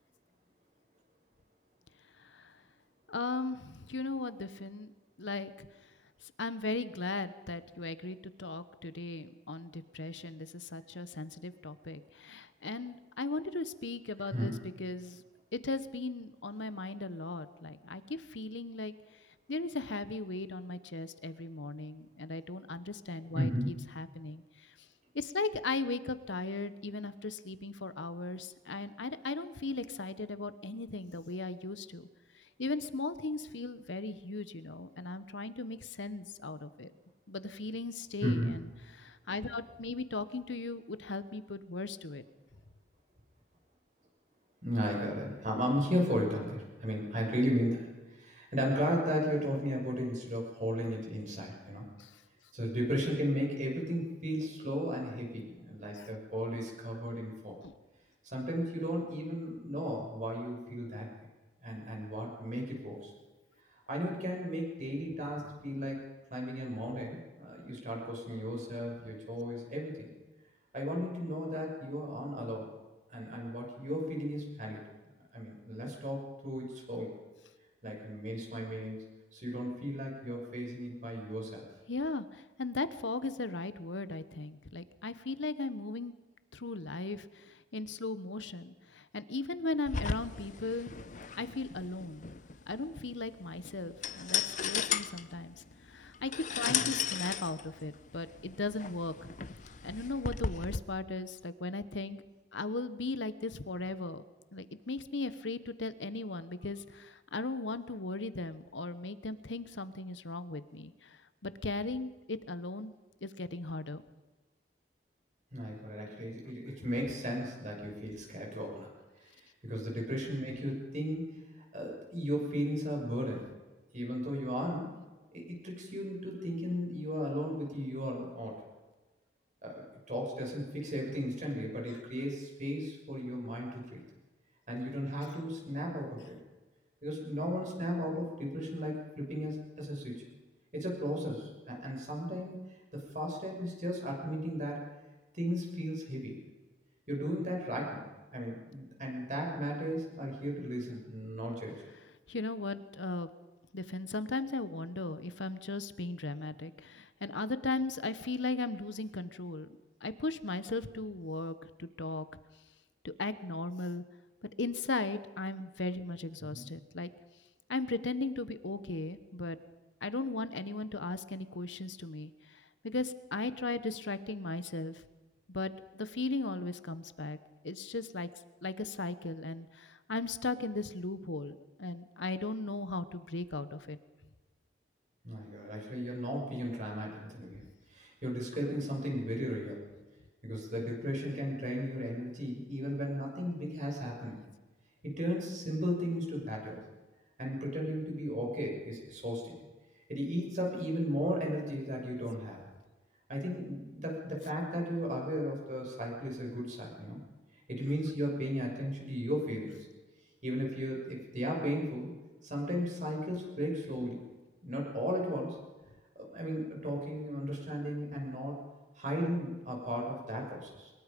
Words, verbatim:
Um, you know what, Diffin? Like, s- I'm very glad that you agreed to talk today on depression. This is such a sensitive topic. And I wanted to speak about this because it has been on my mind a lot. Like, I keep feeling like there is a heavy weight on my chest every morning, and I don't understand why it keeps happening. It's like I wake up tired even after sleeping for hours, and I, I don't feel excited about anything the way I used to. Even small things feel very huge, you know, and I'm trying to make sense out of it. But the feelings stay, and I thought maybe talking to you would help me put words to it. I got it. I'm, I'm here for it, Ankur. I mean, I really mean that. And I'm glad that you're talking about it instead of holding it inside, you know. So depression can make everything feel slow and heavy, like the world is covered in fog. Sometimes you don't even know why you feel that way and, and what make it worse. I know it can make daily tasks feel like climbing a mountain. Uh, you start questioning yourself, your choice, everything. I want you to know that you are on alone and, and what you're feeling is valid. I mean, let's talk through it slowly, like minutes by minutes, so you don't feel like you're facing it by yourself. Yeah, and that fog is the right word, I think. Like, I feel like I'm moving through life in slow motion. And even when I'm around people, I feel alone. I don't feel like myself, and that scares me sometimes. I keep trying to snap out of it, but it doesn't work. I don't know what the worst part is. Like, when I think I will be like this forever, like, it makes me afraid to tell anyone because I don't want to worry them or make them think something is wrong with me. But carrying it alone is getting harder. I got it. Actually, it, it, it makes sense that you feel scared to open up because the depression make you think uh, your feelings are burden, even though you aren't. It, it tricks you into thinking you are alone with your own. Uh, talks doesn't fix everything instantly, but it creates space for your mind to breathe, and you don't have to snap out of it because no one snap out of depression like flipping as, as a switch. It's a process, and, and sometimes the first step is just admitting that things feels heavy. You're doing that right now. I mean, and that matters are here to listen, not judge. You know what, uh, Defense? Sometimes I wonder if I'm just being dramatic, and other times I feel like I'm losing control. I push myself to work, to talk, to act normal, but inside I'm very much exhausted. Like, I'm pretending to be okay, but I don't want anyone to ask any questions to me because I try distracting myself, but the feeling always comes back. It's just like like a cycle, and I'm stuck in this loophole and I don't know how to break out of it. My God, actually, you're not being dramatic, Tanvi. You're describing something very real because the depression can drain your energy even when nothing big has happened. It turns simple things into battles, and pretending to be okay is exhausting. It eats up even more energy that you don't have. I think the, the fact that you're aware of the cycle is a good sign, you know. It means you're paying attention to your feelings. Even if you if they are painful, sometimes cycles break slowly, not all at once. Uh, I mean, talking, understanding, and not hiding are part of that process.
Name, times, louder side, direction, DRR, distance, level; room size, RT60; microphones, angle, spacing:
voice 1, 3.1-4.9 5.2-5.7 6.4-15.2 15.5-18.9 19.5-24.4 25.1-32.1 32.6-36.9 37.3-42.2 52.0-52.1 56.0-56.1 57.6-57.7 81.9-86.1 86.5-90.9 91.3-92.3 92.7-95.6 95.9-99.1 99.8-102.2 102.5-104.2 104.5-112.9 113.2-114.0 152.3-153.3 153.7-159.7 160.0-162.3 163.0-164.0 164.4-167.1 167.7-169.6 170.0-175.0 175.5-177.4 177.6-178.3 178.6-184.0, left 3 dB, 90° left, 14 dB, 1.1 m, -37 dB
voice 2, 23.3-23.7 38.2-38.5 44.6-51.9 52.5-57.5 58.2-61.1 61.6-63.1 63.9-66.0 66.3-70.1 70.7-72.6 73.1-74.9 75.3-76.2 76.4-77.1 77.8-81.7 96.8-96.9 115.5-118.9 119.6-121.2 121.7-123.5 123.9-125.0 125.3-128.6 129.6-134.0 134.7-136.4 137.0-140.1 140.7-142.6 142.9-144.8 145.3-146.3 147.1-148.0 148.3-151.7 166.5-166.7 185.2-187.6 187.9-189.8 190.4-194.4 195.0-196.8 197.4-199.6 200.1-202.6 203.3-207.2 207.7-209.9 210.4-212.1 212.4-214.2 214.6-215.6 216.2-218.6 219.0-220.9, equal, 40° right, 0 dB, 6.4 m, -35 dB
sound 1, 89.9-100.8, left 7 dB, 40° left, 0.7 m, -36 dB
23.5 x 21.5 x 5.3 m, 1.2 s
head